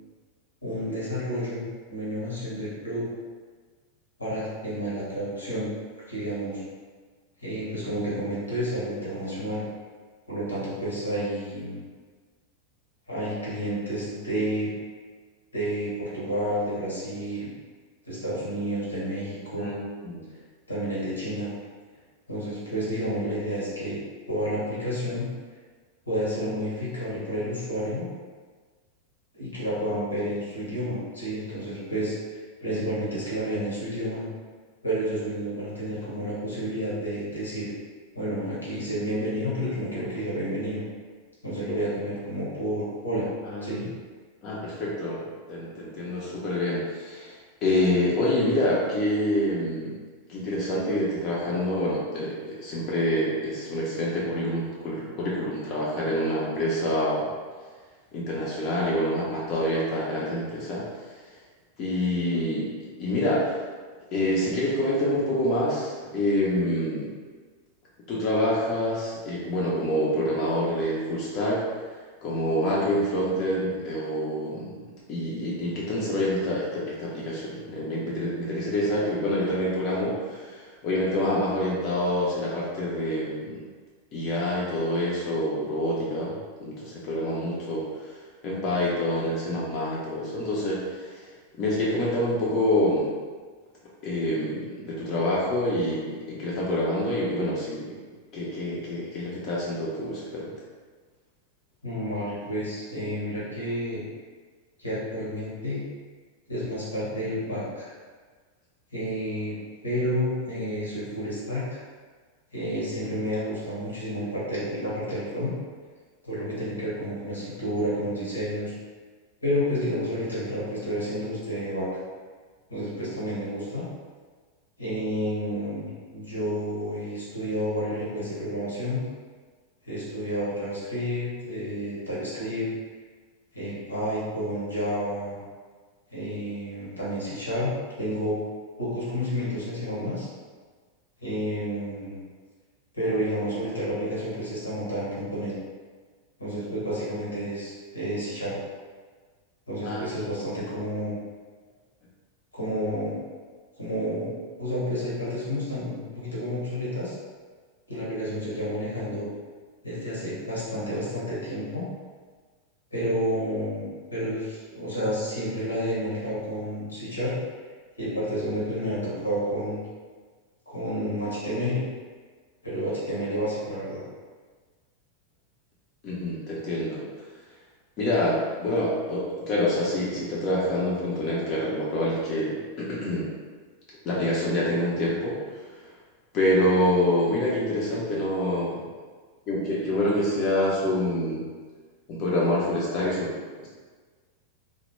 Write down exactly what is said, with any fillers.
un desarrollo, una innovación del producto para el tema de la traducción, porque digamos, eh, pues como te comento, es algo internacional, por lo tanto, pues hay, hay clientes de, de Portugal, de Brasil, de Estados Unidos, de México, Mm, también hay de China. Entonces, pues digamos, la idea es que toda la aplicación pueda ser modificable para el usuario y que la puedan ver en su idioma, ¿sí? Entonces, pues principalmente es que la vean en su idioma, pero ellos mismos van a tener como la posibilidad de decir, bueno, aquí dice bienvenido, pero yo no quiero que diga bienvenido, entonces lo voy a cambiar como por hola, ¿sí? ah, ah, perfecto. Te, te entiendo súper bien. Eh, oye, mira, qué, mm, qué interesante que estés trabajando. Bueno, eh, eh, siempre es un excelente currículum, curr- currículum trabajar en una empresa internacional y bueno, más, más todavía estas grandes empresas. Y, y mira, eh, si quieres comentarme un poco más, em, tú trabajas, eh, bueno, como programador de full stack, como backend, frontend, eh, o- y, y- y qué están desarrollando esta, esta, esta aplicación. Eh, Me, me inter- me interesaría saber, porque bueno, yo también programo, obviamente más, más orientado hacia la parte de mm, I A y todo eso, robótica, entonces programamos mucho en Python, en C++ y todo eso. Entonces, me quieres comentar un poco eh, de tu trabajo y, y qué le están programando y, y bueno, sí, qué, qué, qué, qué es lo que estás haciendo tú exactamente. Mm, Vale, pues eh, mira que, que actualmente es más parte del back, eh, pero eh, soy full stack. Eh, siempre me ha gustado muchísimo el parte del- la parte del front, todo lo que tiene que ver como con la estructura, con los diseños, pero pues digamos ahorita el trabajo que estoy haciendo es de back, entonces pues también me gusta. Em, yo he estudiado varios lenguajes de programación, he estudiado JavaScript, eh, TypeScript, eh, Python, Java, em, también C Sharp. Tengo pocos conocimientos en C++, em, pero digamos ahorita la aplicación pues está montada en punto .NET. Entonces, pues básicamente es, es C Sharp. Entonces, Ah, pues es bastante como, como, como, o sea, pues hay partes como están un poquito como obsoletas, que la aplicación se lleva manejando desde hace bastante, bastante tiempo, pero, pero, es- o sea, siempre la he manejado con C Sharp y hay partes donde pues me ha tocado con, con H T M L, pero H T M L básico, la verdad. ujú, te entiendo. Mira, bueno, o- claro, o sea, si, si estás trabajando en punto .NET, claro, lo más probable es que la aplicación ya tenga un tiempo, pero mira qué interesante, ¿no? Qué, qué- qué bueno que seas un, un programador full stack, eso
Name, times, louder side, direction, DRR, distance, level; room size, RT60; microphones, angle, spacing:
voice 1, 0.6-1.6 1.9-3.1 4.2-5.7 6.1-6.6 7.4-9.7 10.3-11.8 13.1-14.7 15.5-17.5 18.1-19.8 20.7-21.5 22.3-24.0 24.3-25.3 26.1-28.1 29.3-34.2 34.8-37.7 38.1-40.8 41.4-43.3 43.6-43.8 101.8-104.0 104.8-105.8 106.5-107.9 108.9-109.5 109.8-111.8 112.5-115.5 116.2-118.7 119.4-121.9 122.7-123.9 124.8-129.0 129.8-132.7 133.5-135.4 136.1-137.7 138.0-138.4 138.8-140.3 141.2-142.2 142.9-145.5 146.4-148.6 149.7-151.2 152.5-153.2 153.8-157.2 157.9-159.3 159.8-161.9 162.9-167.4 168.0-169.8 170.7-171.8 172.6-174.0, equal, 80° left, -7 dB, 0.8 m, -30 dB
voice 2, 19.6-20.3 43.4-43.9 44.4-45.2 45.5-50.0 50.3-57.3 58.1-60.8 61.8-62.7 63.0-63.6 64.1-67.1 68.1-71.6 72.2-74.8 75.1-83.6 84.1-91.3 91.6-93.1 94.0-98.0 98.3-100.5 149.8-150.0 176.0-177.0 178.0-183.3 184.0-185.7 186.3-188.8 189.5-191.4 192.1-193.3 193.6-193.7, left 1 dB, 35° left, -6 dB, 0.5 m, -26 dB
2.1 x 2.1 x 3.0 m, 1.5 s
figure-of-eight pair, 90°, 0 cm